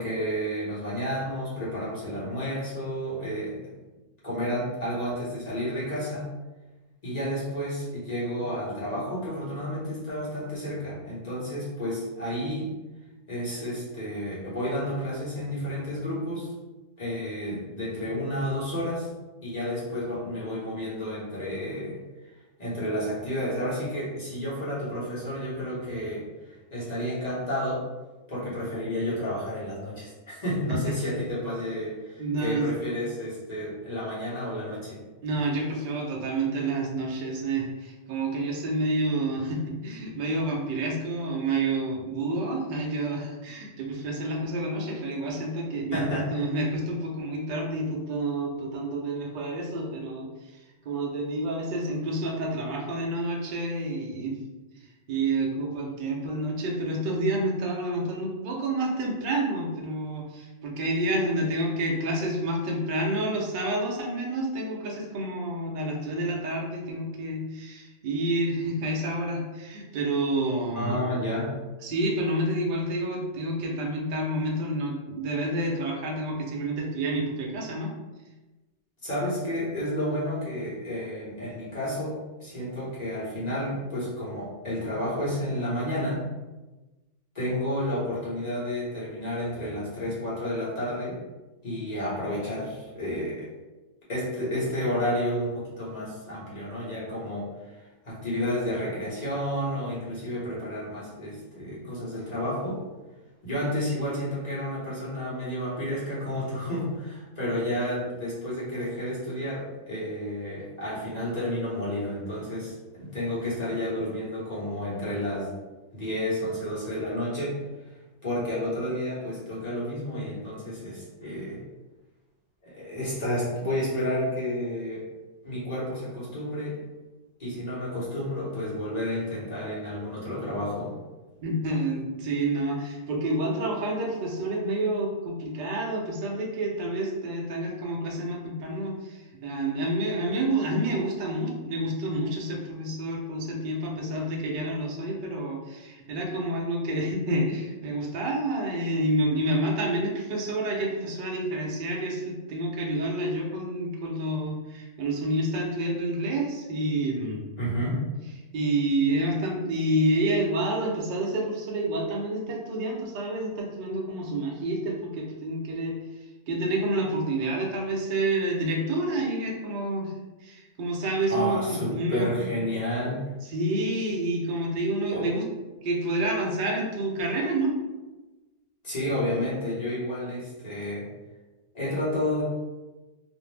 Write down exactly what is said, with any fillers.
Eh, nos bañamos, preparamos el almuerzo, eh, comer an- algo antes de salir de casa y ya después llego al trabajo que afortunadamente está bastante cerca. Entonces, pues ahí es este, voy dando clases en diferentes grupos eh, de entre una a dos horas y ya después va- me voy moviendo entre, entre las actividades. Ahora sí que si yo fuera tu profesor, yo creo que estaría encantado porque preferiría yo trabajar en las noches. No sé si a ti te pase que No, prefieres este, la mañana o la noche. no, yo prefiero totalmente las noches. Eh, como que yo soy medio, medio vampiresco o medio búho. eh, Yo, yo prefiero hacer las cosas de la noche, pero igual siento que me acuesto, me acuesto un poco muy tarde y trato- tratando de mejorar eso, pero como te digo, a veces incluso hasta trabajo de noche y, y ocupo el tiempo de noche, pero estos días me estaba levantando un poco más temprano, pero porque hay días donde tengo que clases más temprano, los sábados al menos, tengo clases como a las tres de la tarde y tengo que ir a esa hora, pero Ah, ya. sí, pero normalmente igual te digo, digo que también tal momento no, de vez de trabajar, tengo que simplemente estudiar en mi propia casa, ¿no? ¿Sabes qué es lo bueno que eh, en mi caso siento que al final, pues como el trabajo es en la mañana, tengo la oportunidad de terminar entre las tres cuatro de la tarde y aprovechar eh, este, este horario un poquito más amplio, ¿no? Ya como actividades de recreación o inclusive preparar más este, cosas del trabajo. Yo antes igual siento que era una persona medio vampiresca como tú, pero ya después de que dejé de estudiar, eh, al final termino molido. Entonces tengo que estar ya durmiendo como entre las diez once doce de la noche, porque al otro día pues toca lo mismo y entonces este, esta- voy a esperar que mi cuerpo se acostumbre y si no me acostumbro, pues volver a intentar en algún otro trabajo. Sí, no, porque igual trabajar de profesor es medio complicado, a pesar de que tal vez te- tengas como clases más temprano. A mí, a mí, a mí, me gu- a mí me gusta mucho, me gustó mucho ser profesor por ese tiempo, a pesar de que ya no lo soy, pero era como algo que me gustaba. eh, Y mi, mi mamá también es profesora, ella es profesora diferencial y así tengo que ayudarla yo con, con, lo, con los niños que están estudiando inglés y... mm, Ujú. y es bastante, y ella igual, a pesar de ser profesora, igual también está estudiando, ¿sabes? Está estudiando como su magíster porque pues, tiene- quiere, quiere tener como la oportunidad de tal vez ser eh, directora y es como, como sabes, uno, Ah, co- súper uno, genial. sí, y como te digo, uno le Oh, gusta que poder avanzar en tu carrera, ¿no? sí, obviamente, yo igual este, he tratado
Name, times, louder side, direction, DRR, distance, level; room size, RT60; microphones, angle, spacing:
voice 1, 0.0-3.7 4.2-6.3 7.0-12.7 13.3-16.5 17.0-19.1 19.4-22.0 22.6-27.8 28.3-35.0 45.9-46.4 70.7-71.6 79.0-86.2 87.3-91.2 91.6-93.5 94.1-102.8 103.4-115.5 115.9-117.6 117.8-118.0 118.2-121.6 122.6-125.1 125.4-126.8 127.4-130.9 157.6-158.0 171.3-173.2 175.1-175.3 178.8-181.1 181.7-182.4, equal, 35° left, -8 dB, 0.9 m, -31 dB
voice 2, 32.2-32.7 35.2-50.3 50.9-54.3 55.1-71.0 71.8-77.9 131.4-157.4 158.5-166.0 166.5-170.1 170.4-172.3 173.5-175.5 175.8-177.7, right 1 dB, 55° right, -1 dB, 0.6 m, -29 dB
2.6 x 2.0 x 3.2 m, 1.1 s
omnidirectional pair, 1.3 m